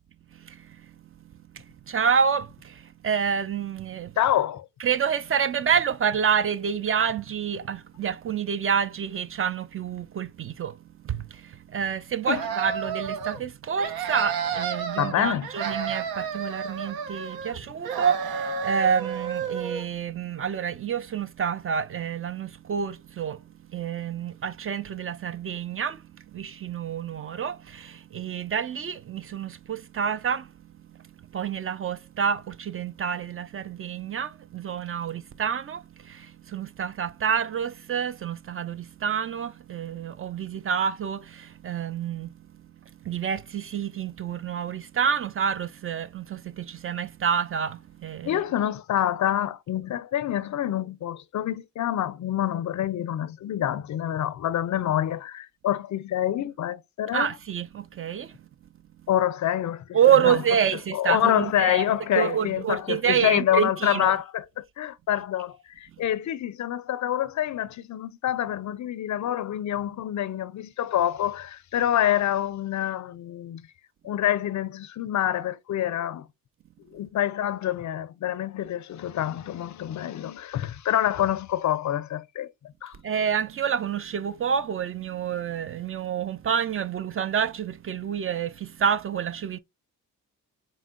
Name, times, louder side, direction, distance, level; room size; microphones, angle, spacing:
voice 1, 1.5-4.1 4.8-10.8 11.0-23.4 23.7-26.0 26.3-30.5 31.3-42.3 43.0-48.4 57.1-58.3 59.9-61.8 62.1-64.1 83.0-89.6, right 7 dB, 35° right, 0.4 m, -28 dB
voice 2, 4.2-4.7 12.3-12.5 15.0-15.5 48.2-57.3 59.1-60.0 60.2-60.3 60.9-73.7 74.0-76.2 76.9-82.5 82.8-83.0, left 11 dB, 50° left, 0.4 m, -27 dB
sound 1, 12.2-13.4 13.8-15.1 15.4-17.6 17.8-19.8, right 6 dB, 80° right, 0.7 m, -31 dB
4.4 x 2.1 x 3.7 m
cardioid pair, 65°, 37 cm